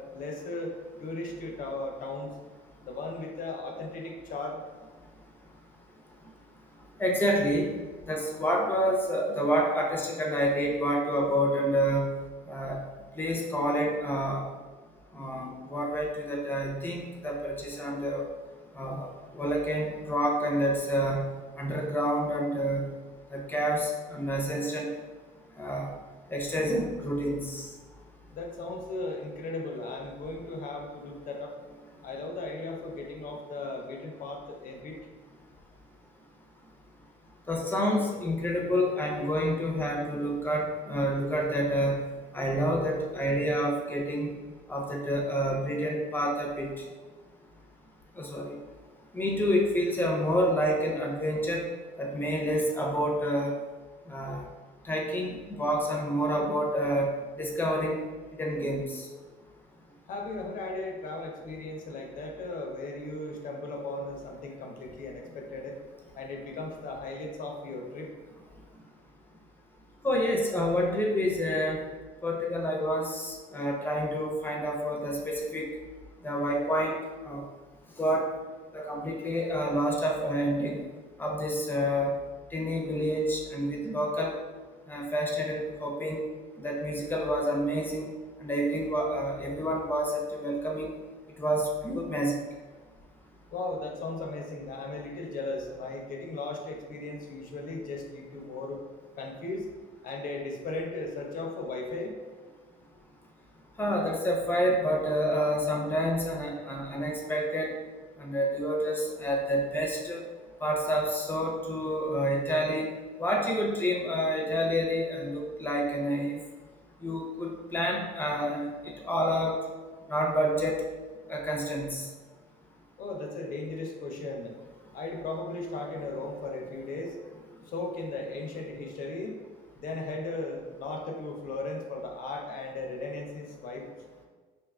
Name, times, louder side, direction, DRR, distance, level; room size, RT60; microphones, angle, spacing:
voice 1, 0.0-2.3 2.8-4.6 28.3-31.5 32.0-35.0 60.1-65.8 66.2-68.1 93.5-98.8 99.2-99.7 100.0-102.1 123.0-124.5 124.9-127.2 127.6-129.4 129.8-133.9, left 2 dB, 55° left, 1 dB, 0.5 m, -37 dB
voice 2, 7.0-7.7 8.0-12.1 12.5-12.8 13.2-14.5 15.1-18.2 18.8-21.3 21.6-22.9 23.3-24.9 25.6-25.9 26.3-27.7 37.5-42.0 42.3-44.3 44.7-46.7 48.2-48.6 49.1-51.7 52.0-53.5 54.1-54.5 54.8-57.1 57.4-58.0 58.3-59.0 70.0-71.8 72.2-75.7 76.2-77.0 77.2-77.4 78.0-78.3 78.7-80.8 81.2-82.1 82.5-84.3 84.9-86.2 86.6-88.1 88.4-90.9 91.4-92.4 103.8-107.7 108.2-110.2 110.6-112.9 113.2-116.4 117.0-119.6 120.1-120.8 121.3-122.1, equal, 10° left, -1 dB, 0.6 m, -28 dB
2.6 x 2.4 x 3.5 m, 1.4 s
cardioid pair, 110°, 17 cm